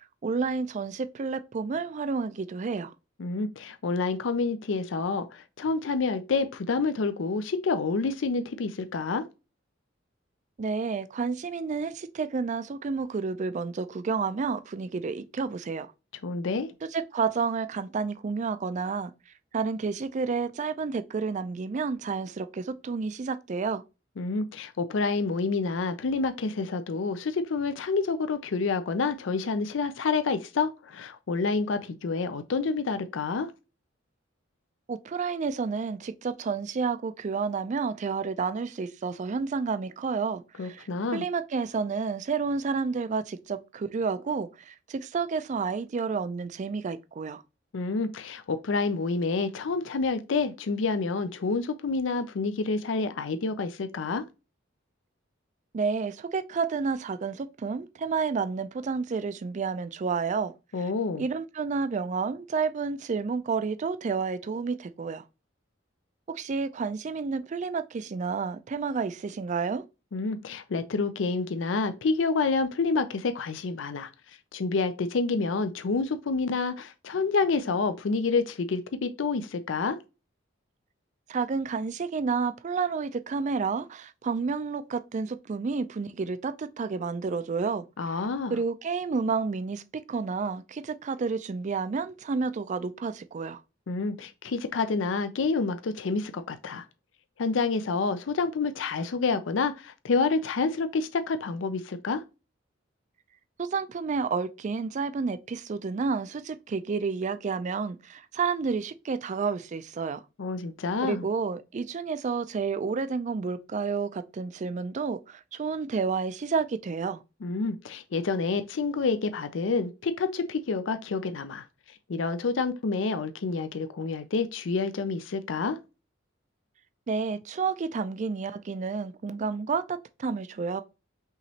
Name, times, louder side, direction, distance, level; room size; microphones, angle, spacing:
voice 1, 0.2-2.9 10.6-15.9 16.9-19.1 19.5-23.8 34.9-47.4 55.7-60.5 61.2-65.2 66.3-69.8 81.3-87.8 88.5-93.6 103.6-110.2 111.0-117.2 127.1-130.8, right 5 dB, 40° right, 0.4 m, -30 dB
voice 2, 3.2-9.2 16.2-16.7 24.2-33.5 40.6-41.2 47.7-54.2 60.7-61.3 70.1-74.1 74.5-80.0 88.0-88.5 93.9-96.8 97.4-102.2 110.4-111.2 117.4-121.6 122.1-125.8, left 4 dB, 75° left, 0.5 m, -28 dB
5.6 x 3.0 x 2.8 m
head